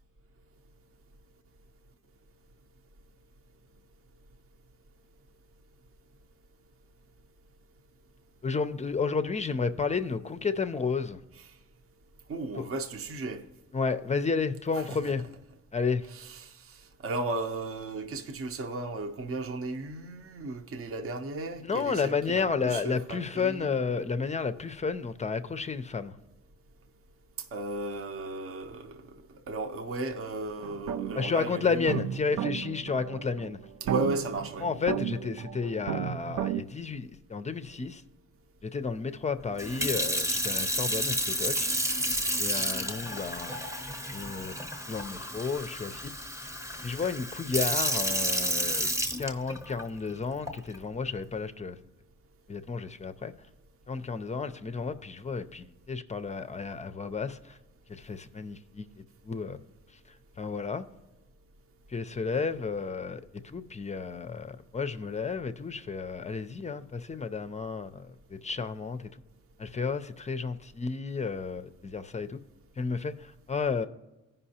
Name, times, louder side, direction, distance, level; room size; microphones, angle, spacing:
voice 1, 8.4-11.2 12.6-12.7 13.7-15.2 15.7-16.1 21.6-26.2 31.1-33.6 34.6-38.0 38.6-41.7 42.4-43.7 44.1-44.6 44.9-46.1 46.8-48.9 49.2-51.8 52.5-53.3 53.9-57.6 57.9-58.9 59.2-59.6 59.9-60.8 61.9-69.2 69.6-72.4 72.8-73.9, left 5 dB, 25° left, 0.5 m, -32 dB
voice 2, 12.3-13.4 14.7-15.1 16.1-23.9 27.5-29.1 29.5-32.0 33.8-34.7, right 2 dB, 45° right, 0.8 m, -35 dB
sound 1, 30.6-36.6, right 10 dB, 75° right, 0.5 m, -34 dB
Sink (filling or washing) / Fill (with liquid), 39.6-49.8 50.5-50.8, equal, 10° right, 0.9 m, -31 dB
16.0 x 5.4 x 2.8 m
cardioid pair, 90°, 31 cm